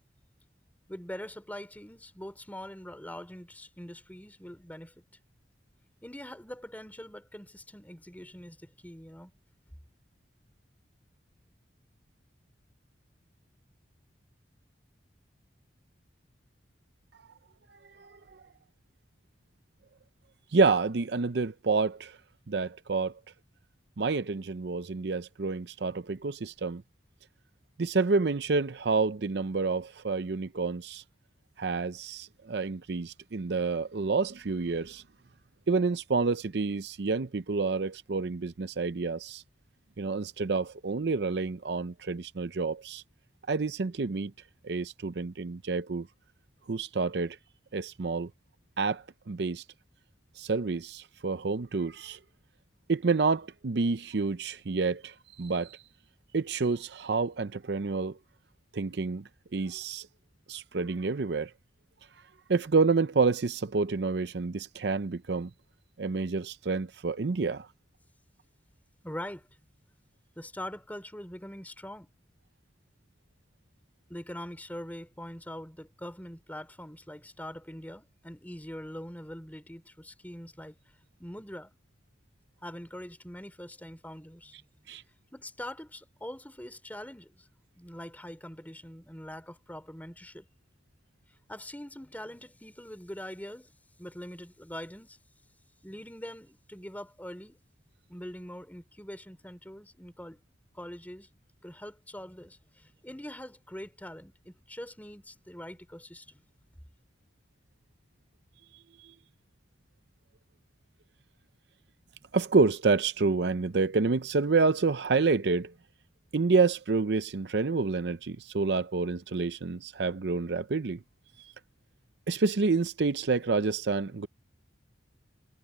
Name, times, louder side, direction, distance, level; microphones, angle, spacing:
voice 1, 0.9-4.9 6.0-9.3 69.0-69.5 70.4-72.1 74.1-80.8 81.2-81.7 82.6-84.6 85.3-87.5 87.8-90.5 91.5-93.7 94.0-95.2 95.8-97.6 98.1-100.4 100.7-101.3 101.6-106.4, left 1 dB, 10° left, 3.5 m, -43 dB
voice 2, 17.9-18.4 20.5-22.2 22.5-23.1 24.0-26.8 27.8-31.0 31.6-35.0 35.7-39.4 40.0-43.0 43.5-44.3 44.6-46.1 46.7-47.4 47.7-48.3 48.8-49.6 50.4-52.2 52.9-55.8 56.3-58.2 58.7-60.1 60.5-61.5 62.5-65.5 66.0-67.7 84.9-85.0 109.0-109.1 112.3-115.7 116.3-121.0 121.4-121.5 122.3-124.3, right 4 dB, 60° right, 0.6 m, -28 dB
head